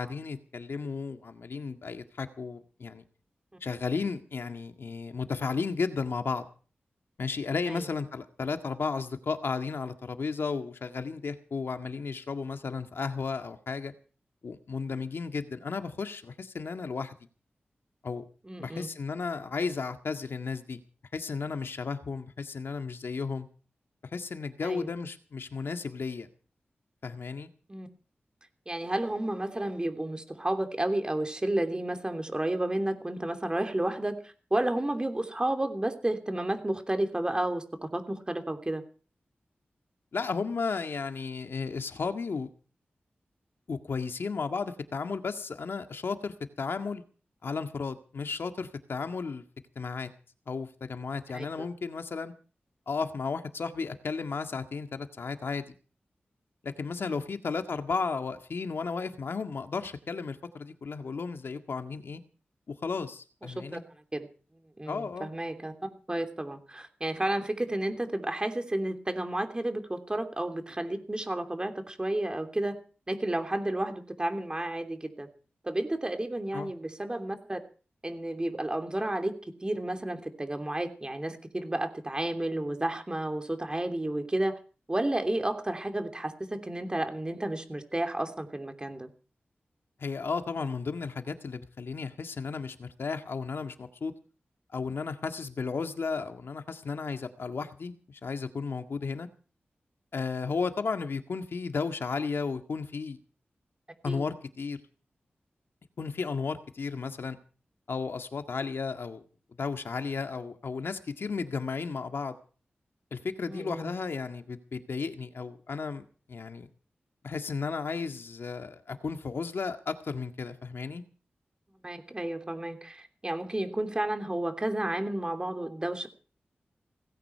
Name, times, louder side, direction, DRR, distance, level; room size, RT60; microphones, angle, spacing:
voice 1, 0.0-3.0 3.6-6.4 7.2-13.9 14.4-17.2 18.0-18.2 18.6-20.8 21.1-23.5 24.1-26.3 27.0-27.5 40.1-42.5 43.7-47.0 47.4-49.4 49.8-50.1 50.5-52.3 52.9-55.7 56.6-62.2 62.7-63.8 64.9-65.3 76.5-76.7 90.0-94.1 94.7-99.3 100.1-103.2 104.0-104.8 106.0-107.4 107.9-109.2 109.6-112.4 113.1-116.7 117.2-121.0, left 5 dB, 75° left, 7 dB, 1.8 m, -34 dB
voice 2, 18.4-18.9 24.6-24.9 27.7-27.9 28.7-38.8 51.3-51.4 57.0-57.2 63.7-63.8 64.1-64.2 64.8-72.8 73.1-75.3 75.6-77.6 78.0-84.6 84.9-89.1 104.1-104.2 113.5-113.9 121.8-126.1, right 1 dB, 20° right, 6 dB, 3.0 m, -31 dB
18.5 x 16.5 x 4.6 m, 0.39 s
wide cardioid pair, 75°, 4 cm